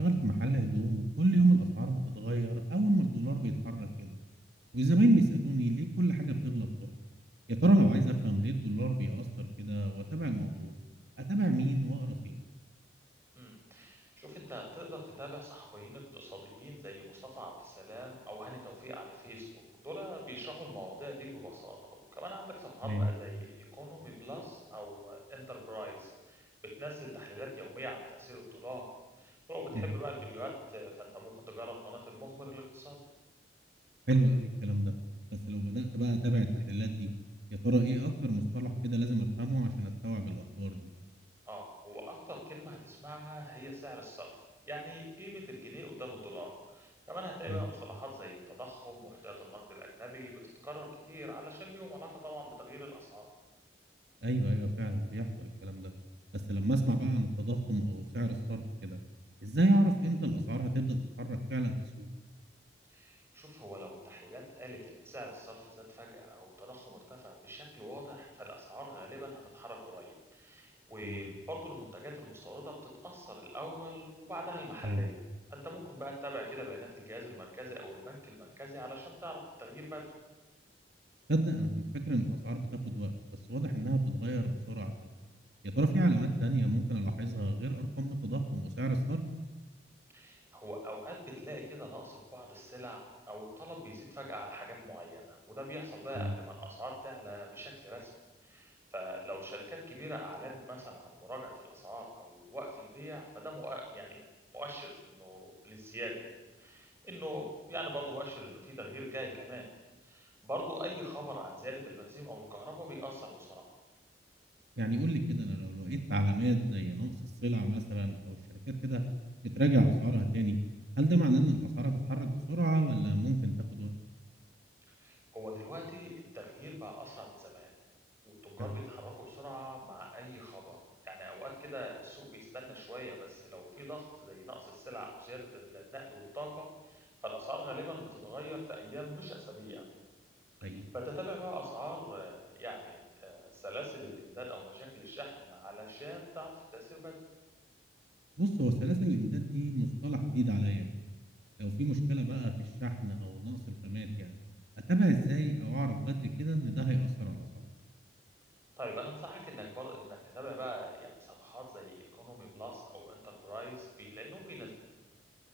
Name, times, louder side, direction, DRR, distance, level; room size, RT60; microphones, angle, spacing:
voice 1, 0.0-4.1 4.7-6.7 7.5-10.7 11.2-12.3 22.8-23.0 29.7-29.8 34.1-34.9 35.5-37.1 37.5-40.9 47.5-47.6 54.2-55.9 56.5-59.0 59.4-62.1 71.0-71.2 74.8-75.0 81.3-83.1 83.5-84.9 85.6-89.2 96.2-96.3 114.8-117.1 117.4-118.4 118.7-119.0 119.6-120.6 121.0-123.9 128.6-128.7 140.6-140.8 148.4-150.8 151.6-152.5 152.8-153.6 153.8-154.3 154.9-157.5, right 1 dB, 65° right, 4 dB, 2.6 m, -30 dB
voice 2, 13.3-19.5 19.8-33.0 41.5-53.3 62.9-75.2 75.5-80.1 90.1-98.1 98.4-104.2 104.5-106.3 106.6-109.7 110.0-113.7 125.0-127.7 128.2-130.8 131.0-139.8 140.6-147.2 154.9-155.0 158.8-164.7, equal, 15° right, 1 dB, 7.1 m, -44 dB
25.5 x 20.5 x 10.0 m, 1.1 s
head